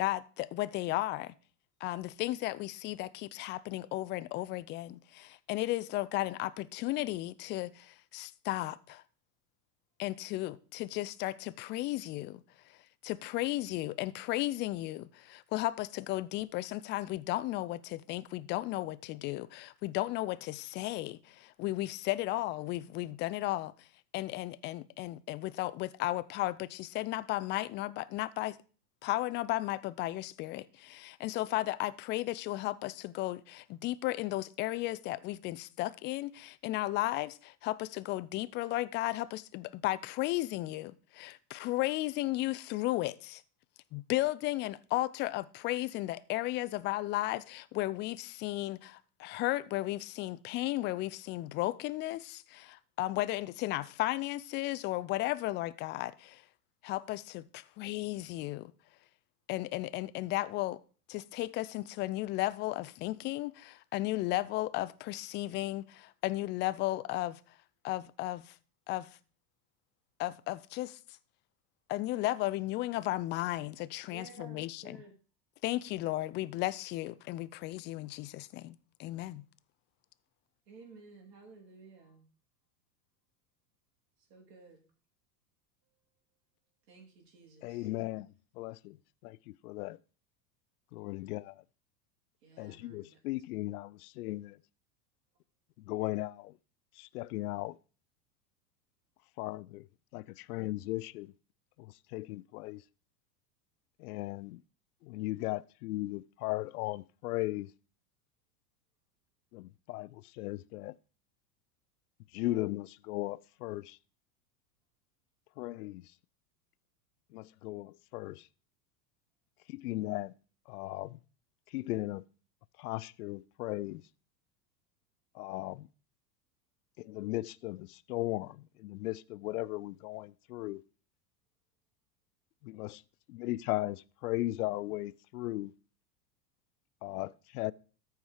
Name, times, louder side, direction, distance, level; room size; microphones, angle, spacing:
voice 1, 0.0-1.3 1.8-9.0 10.0-12.4 13.0-23.7 24.1-28.6 29.0-43.4 43.9-56.4 56.8-58.7 59.5-60.8 61.1-67.4 67.8-68.5 68.9-69.1 70.2-71.0 71.9-75.0 75.6-79.4, left 17 dB, 25° left, 0.3 m, -34 dB
voice 2, 74.1-75.1 80.7-82.3 84.2-84.8 86.9-87.9 92.4-93.1, right 4 dB, 75° right, 3.0 m, -54 dB
voice 3, 87.6-88.3 88.6-89.0 89.2-89.4 89.6-90.0 90.9-91.5 92.6-94.6 95.9-96.5 97.0-97.7 99.4-99.8 100.1-101.3 102.1-102.8 104.0-104.6 105.1-107.7 109.5-110.1 110.4-110.9 112.3-114.0 115.6-116.0 117.3-118.4 119.7-120.3 120.7-121.2 121.7-122.2 122.8-124.0 125.4-125.9 127.0-130.8 132.6-133.0 133.3-135.7 137.0-137.7, left 18 dB, 70° left, 0.6 m, -37 dB
13.5 x 4.6 x 4.9 m
hypercardioid pair, 105°, 48 cm